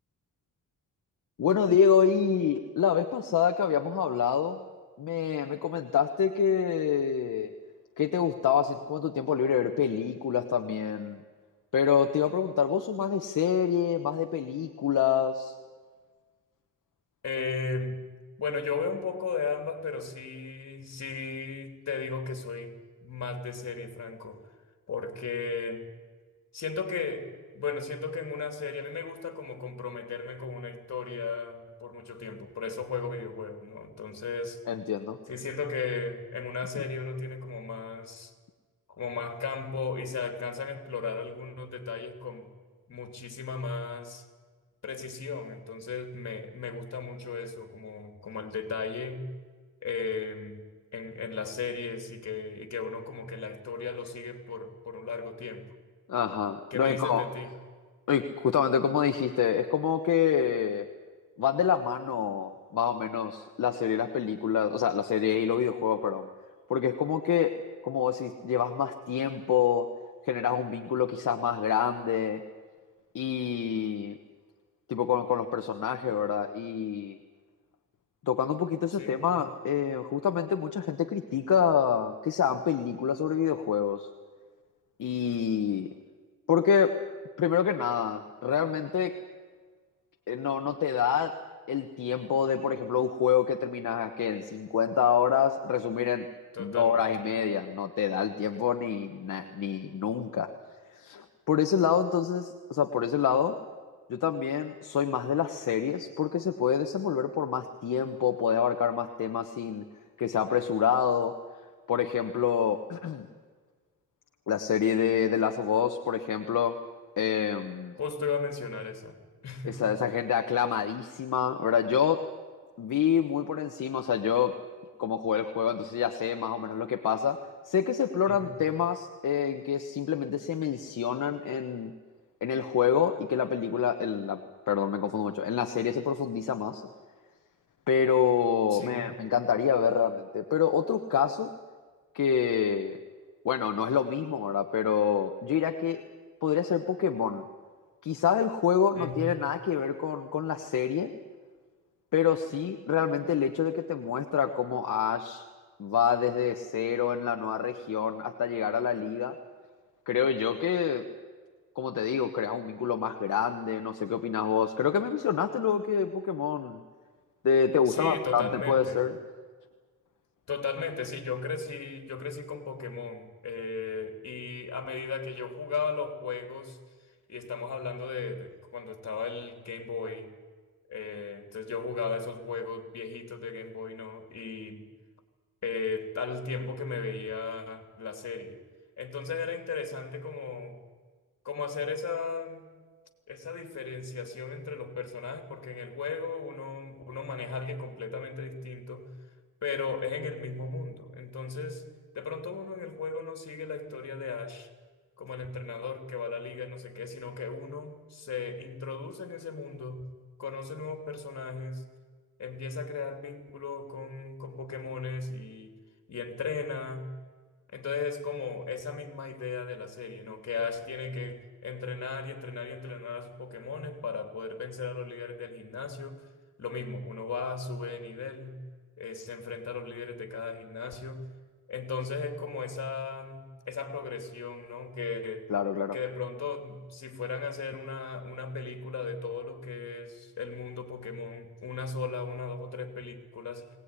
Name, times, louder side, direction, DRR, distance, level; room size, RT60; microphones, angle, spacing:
voice 1, 1.4-4.6 5.0-7.5 8.0-11.2 11.7-15.5 34.7-35.2 56.1-57.2 58.1-60.9 61.4-66.3 66.7-67.5 67.8-69.9 70.3-72.4 73.1-74.1 74.9-77.2 78.3-84.1 85.0-85.9 86.5-86.9 87.4-89.1 90.3-91.3 91.7-96.3 96.6-100.5 101.0-103.6 104.1-109.8 110.2-111.3 111.9-113.3 114.5-116.7 117.2-117.9 119.6-122.2 122.8-124.5 125.0-127.4 127.6-131.9 132.4-134.4 134.7-136.9 137.9-141.5 142.1-143.0 143.4-146.0 146.4-147.4 148.0-151.1 152.1-155.4 155.8-159.4 160.1-161.0 161.8-166.8 167.4-169.1 235.5-236.0, left 8 dB, 70° left, 5 dB, 1.3 m, -27 dB
voice 2, 17.2-18.0 18.4-24.4 24.9-25.8 26.5-34.6 35.3-38.3 38.9-42.5 42.9-44.2 44.8-49.3 49.8-55.7 56.7-57.5 78.9-79.3 96.5-97.1 118.0-119.2 119.4-119.8 128.3-128.5 138.7-139.0 148.9-149.2 167.9-169.0 170.5-176.8 177.3-180.3 180.9-184.9 185.6-188.6 189.0-190.8 191.4-192.7 193.3-199.1 199.6-201.9 202.1-204.7 205.2-210.1 210.4-211.8 212.4-215.7 216.1-217.2 217.7-226.2 226.6-228.6 229.0-231.3 231.7-235.5 235.9-243.7, left 5 dB, 55° left, 7 dB, 3.1 m, -36 dB
21.5 x 18.5 x 9.9 m, 1.4 s
cardioid pair, 105°, 32 cm